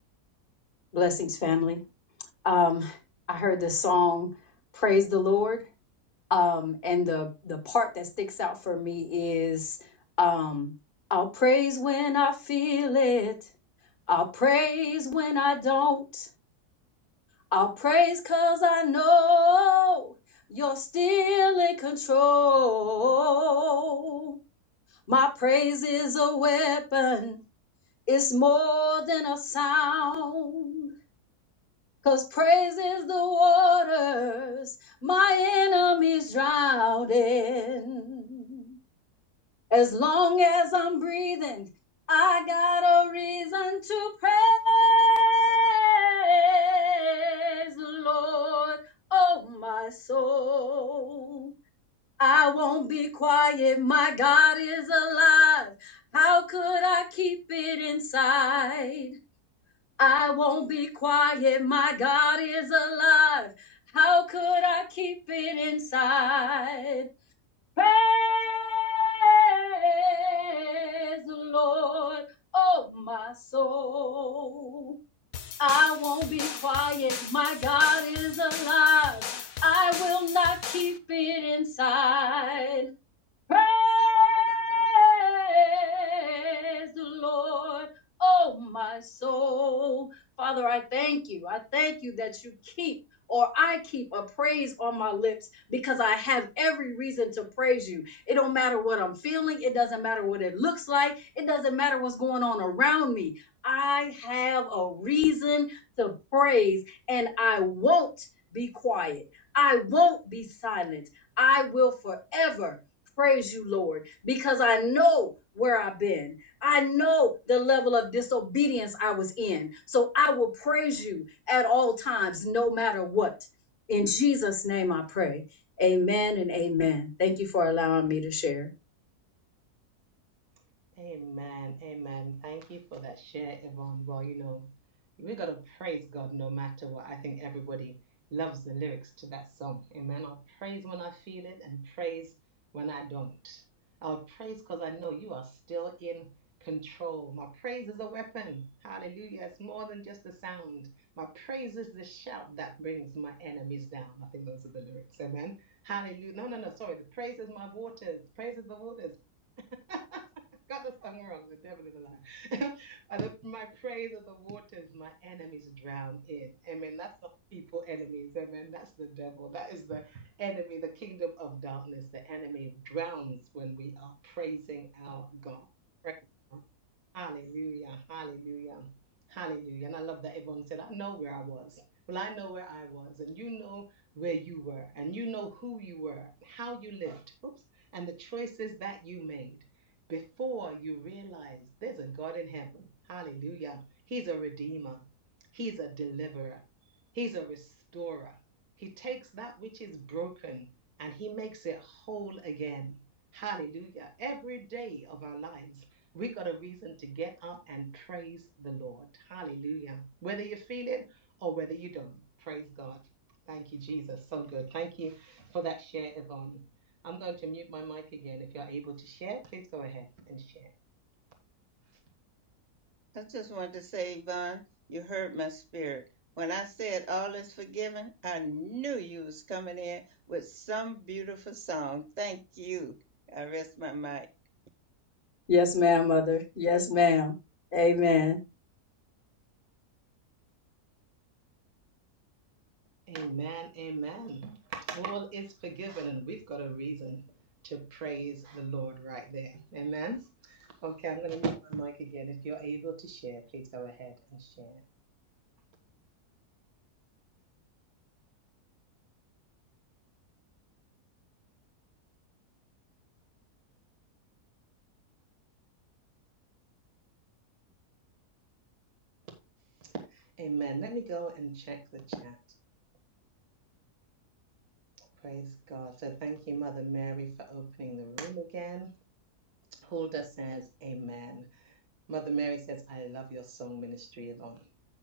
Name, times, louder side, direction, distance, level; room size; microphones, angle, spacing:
voice 1, 0.9-1.8 2.4-3.0 3.3-4.3 4.7-5.6 6.3-9.8 10.2-10.7 11.1-13.3 14.1-16.3 17.5-20.1 20.5-24.4 25.1-27.4 28.1-30.9 32.0-34.7 35.0-38.8 39.7-41.7 42.1-48.8 49.1-51.5 52.2-59.2 60.0-63.5 63.9-67.1 67.8-72.2 72.5-75.0 75.6-82.9 83.5-87.9 88.2-90.1 90.4-93.0 93.3-95.4 95.7-103.3 103.6-108.1 108.5-109.2 109.5-111.0 111.4-112.8 113.2-115.3 115.6-116.3 116.6-123.3 123.9-125.4 125.8-128.7 235.5-237.3 237.7-238.4, left 4 dB, 35° left, 1.6 m, -25 dB
sound 1, 75.3-81.0, left 8 dB, 65° left, 1.3 m, -37 dB
voice 2, 131.0-134.7 135.2-138.0 138.3-142.3 142.7-143.6 144.0-146.3 146.6-159.2 159.9-160.2 160.7-167.1 167.5-175.6 176.0-176.1 177.1-178.9 179.3-189.6 190.1-195.1 195.5-196.6 197.1-198.4 198.8-200.7 201.0-203.0 203.3-213.0 213.5-216.7 217.0-220.7 243.1-247.3 247.6-254.8 269.8-272.4 275.0-278.9 279.8-281.8 282.1-284.7, right 4 dB, 70° right, 1.9 m, -38 dB
voice 3, 223.1-224.6 224.9-226.0 226.4-233.0 233.3-234.3, right 3 dB, 35° right, 0.7 m, -36 dB
16.0 x 6.0 x 2.2 m
omnidirectional pair, 1.7 m